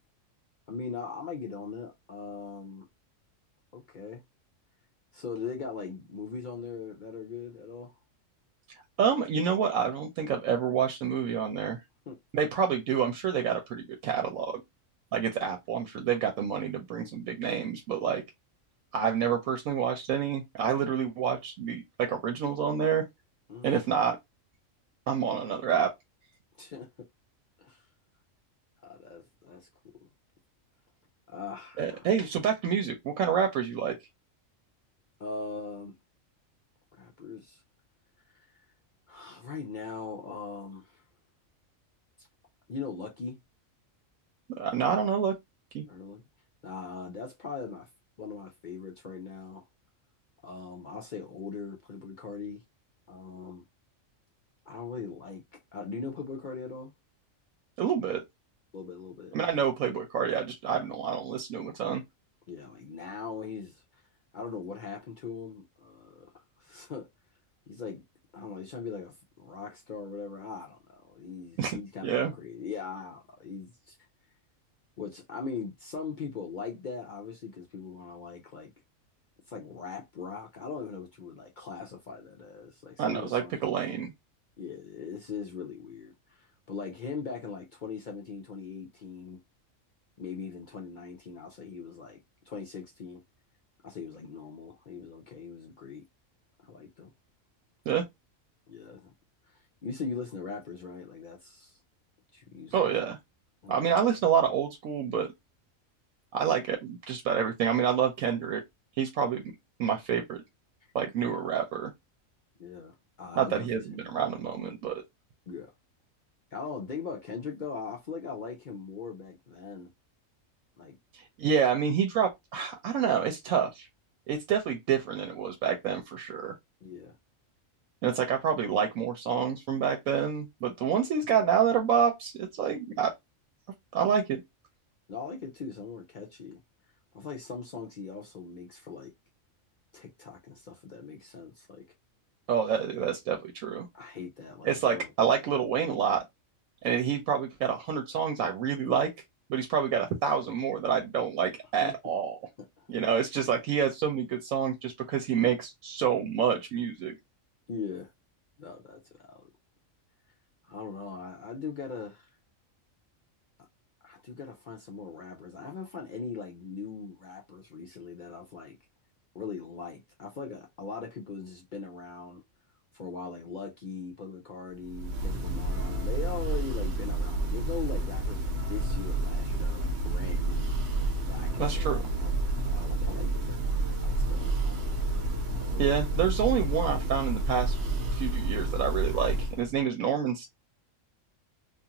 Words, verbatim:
I mean, I, I might get on it. Um, okay. So do they got like movies on there that are good at all? Um, you know what? I don't think I've ever watched a movie on there. Hmm. They probably do. I'm sure they got a pretty good catalog. Like it's Apple. I'm sure they've got the money to bring some big names, but like I've never personally watched any. I literally watched the like originals on there, and if Mm-hmm. not, I'm on another app. Ah, that's that's cool. Ah, Uh, Hey, so back to music. What kind of rappers you like? um, rappers. Right now, um, you know, Lucky. Uh, no, I don't know. Look, Early. Nah, that's probably my one of my favorites right now. Um, I'll say older Playboy Cardi. Um, I don't really like. Uh, do you know Playboy Cardi at all? a little bit. A little bit, a little bit. I mean, I Okay. know Playboy Cardi. I just I don't know. I don't listen to him a ton. Yeah, like now he's. I don't know what happened to him. Uh, he's like I don't know. He's trying to be like a rock star or whatever. I don't know. He's he's kind of going Yeah. crazy. Yeah, I don't know. He's which I mean, some people like that obviously because people want to like like it's like rap rock. I don't even know what you would like classify that as. Like I some of know. It's his like songs pick a are like lane. yeah, this is really weird. But like him back in like twenty seventeen, twenty eighteen, maybe even twenty nineteen, I'll say he was like twenty sixteen. I'll say he was like normal. He was okay. He was great. I liked him. Yeah. Yeah. You said you listen to rappers, right? Like that's what you Oh usually. yeah. I mean, Okay. I listen to a lot of old school, but I like it, just about everything. I mean, I love Kendrick. He's probably my favorite, like newer rapper. Yeah. I Not that he love hasn't been Kendrick. around a moment, but Yeah. I don't know. Think about Kendrick though. I feel like I like him more back then. Like, yeah, I mean, he dropped. I don't know. It's tough. It's definitely different than it was back then for sure. yeah. And it's like I probably like more songs from back then, but the ones he's got now that are bops, it's like I, I like it. No, I like it too. Some more catchy. I feel like some songs he also makes for like TikTok and stuff. If that makes sense. Like, Oh, that that's definitely true. I hate that. It's Like, like I like Lil Wayne a lot, and he probably got a hundred songs I really like, but he's probably got a thousand more that I don't like at all. You know, it's just like he has so many good songs just because he makes so much music. yeah. No, that's valid. I don't know. I, I do gotta. I do gotta find some more rappers. I haven't found any like new rappers recently that I've like really liked. I feel like a, a lot of people have just been around for a while, like Lucky, Public Cardi, Kendrick Lamar. They already like been around. There's no like rappers this year or last year that are brand new that I can That's say true. like oh I like I like this kind of stuff. Yeah, Um, there's only one I found in the past few years that I really like, and his name is Norman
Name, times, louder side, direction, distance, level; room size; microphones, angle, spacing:
voice 1, 0.7-2.9 3.7-4.2 5.1-7.9 12.1-12.2 23.5-23.8 26.6-26.9 27.6-27.9 28.8-29.7 30.0-30.1 31.3-32.1 35.2-35.9 36.9-37.6 38.3-38.5 39.1-41.0 42.2-42.3 42.7-43.4 45.9-46.2 46.6-47.9 48.2-49.7 50.4-52.6 53.1-53.6 54.7-55.4 55.7-56.9 58.7-59.3 62.5-64.0 64.3-66.3 66.6-67.1 67.7-68.0 68.3-74.0 75.0-78.7 79.5-83.6 84.6-89.4 90.2-92.2 92.5-93.2 93.8-96.0 96.6-97.1 97.9-98.0 98.7-99.1 99.5-101.8 102.3-102.9 103.6-103.8 112.6-113.7 114.0-114.1 115.5-115.7 116.5-119.9 120.8-121.0 126.8-127.2 135.1-136.6 137.1-139.1 139.9-141.8 143.9-145.1 151.8-151.9 152.8-152.9 157.7-158.1 158.6-159.0 159.3-159.4 160.6-162.3 164.0-168.8 169.3-172.4 172.9-180.7 181.3-185.0 185.5-185.9, left 5 dB, 60° left, 0.5 m, -40 dB
voice 2, 9.0-11.8 12.3-14.6 15.1-18.2 18.9-23.0 23.6-24.2 25.1-25.9 31.8-34.0 44.6-45.3 45.7-45.8 57.8-58.2 59.3-62.0 71.6-71.8 72.0-72.3 83.0-84.1 97.9-98.0 102.7-103.2 103.7-105.3 106.3-108.6 109.0-109.4 109.8-110.4 110.9-111.9 113.4-115.0 121.1-123.9 124.3-126.5 128.0-133.1 133.9-134.4 142.5-143.9 144.6-146.2 146.8-149.1 149.5-152.4 152.9-157.1 181.6-182.0 185.8-187.8 188.1-190.4, right 8 dB, 85° right, 1.0 m, -28 dB
Church bell, 174.8-189.8, right 2 dB, 60° right, 0.9 m, -29 dB
2.5 x 2.4 x 2.7 m
omnidirectional pair, 1.4 m